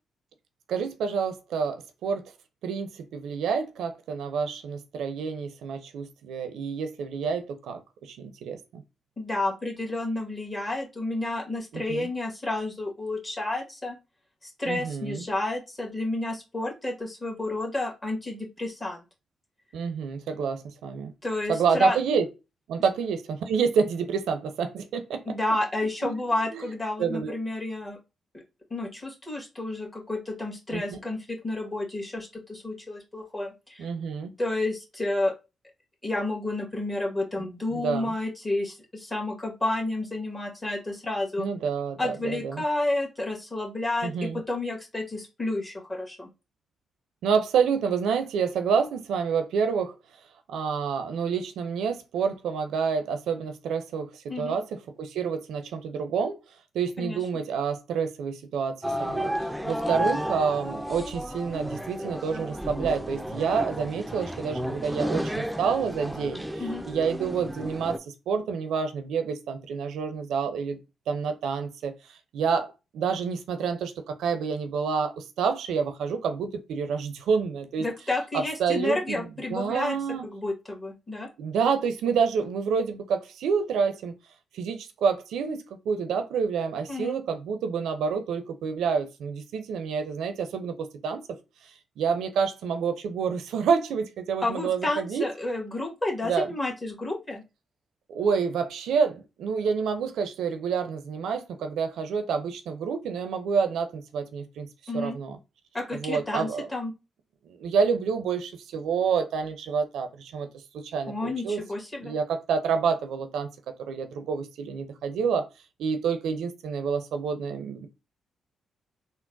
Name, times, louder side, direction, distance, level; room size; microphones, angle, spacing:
voice 1, 0.7-1.8 2.0-2.2 2.6-8.8 11.7-12.1 14.7-15.3 19.7-21.1 21.5-22.2 22.7-25.2 26.0-26.1 26.5-26.6 27.0-27.4 30.7-31.0 33.8-34.3 37.7-38.1 41.4-42.6 44.0-44.4 47.2-49.9 50.5-56.4 56.7-59.3 59.6-66.4 66.9-70.8 71.1-71.9 72.3-77.9 78.3-80.2 81.4-84.1 84.5-91.2 92.0-95.3 96.2-96.5 98.1-104.7 104.9-105.4 105.9-106.7 107.5-110.5 110.7-111.6 112.0-113.5 113.9-115.4 115.8-117.9, right 6 dB, 75° right, 0.4 m, -28 dB
voice 2, 9.2-14.0 14.4-19.0 21.2-22.0 25.2-28.0 28.7-33.9 34.4-35.3 36.0-41.5 42.0-46.3 54.3-54.5 57.0-57.2 66.6-66.8 77.8-80.0 80.2-81.3 86.9-87.2 94.4-97.4 104.9-105.2 105.7-106.9 111.1-112.2, left 2 dB, 30° left, 1.5 m, -30 dB
sound 1, 58.8-68.0, equal, 5° right, 0.4 m, -32 dB
3.8 x 2.0 x 2.5 m
hypercardioid pair, 45°, 0 cm